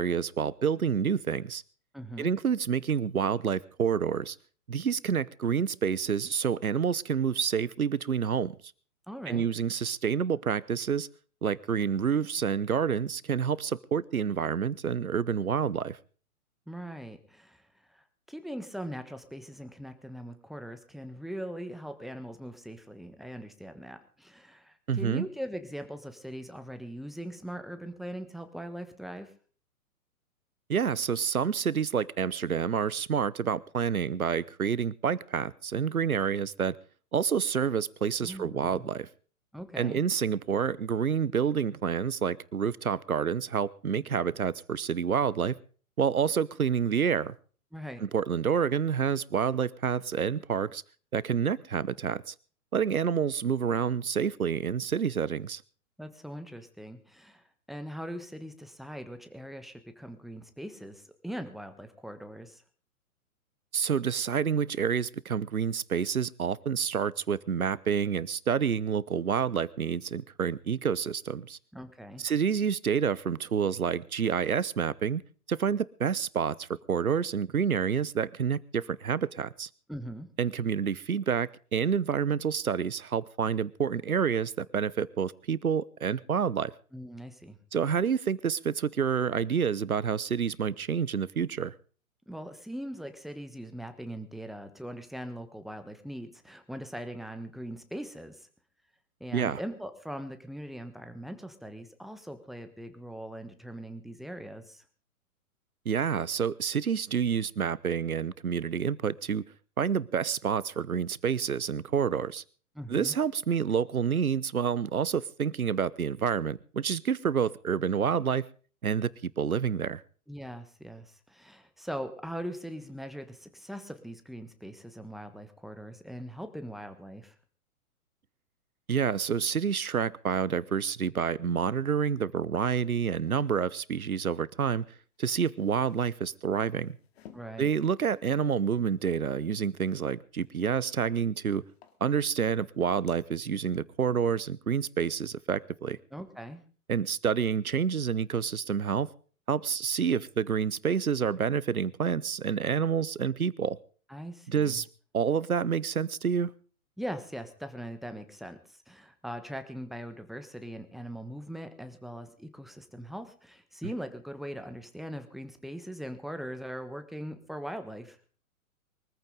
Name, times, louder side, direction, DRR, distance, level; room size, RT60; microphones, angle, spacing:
voice 1, 0.0-1.6 2.2-4.4 4.7-8.5 9.3-11.1 11.4-16.0 24.9-25.3 30.7-36.8 37.1-39.1 39.8-45.6 46.0-47.3 48.0-50.8 51.1-52.3 52.7-55.6 63.7-71.6 72.2-75.2 75.5-79.7 80.4-86.7 87.7-91.7 99.3-99.6 105.8-109.4 109.8-112.4 112.9-118.5 118.8-120.0 128.9-134.8 135.2-137.0 137.6-141.6 142.0-146.0 146.9-149.1 149.5-153.8 154.5-154.9 155.1-156.5, right 7 dB, 75° right, 21 dB, 1.0 m, -28 dB
voice 2, 1.9-2.3 9.1-9.4 16.7-29.3 38.2-38.9 39.5-40.0 47.7-48.0 56.0-62.6 71.7-72.2 79.9-80.3 86.9-87.6 92.3-98.5 99.2-104.8 112.7-113.2 120.3-127.3 137.3-137.7 146.1-146.6 154.1-154.8 157.0-168.2, equal, ahead, 8 dB, 1.3 m, -41 dB
sound 1, 132.1-132.2 132.5-133.8 135.2-140.1 140.4-141.1 141.5-142.5 142.7-143.2, left 9 dB, 45° left, 2.6 m, -59 dB
23.0 x 14.5 x 3.9 m, 0.42 s
figure-of-eight pair, 120°, 44 cm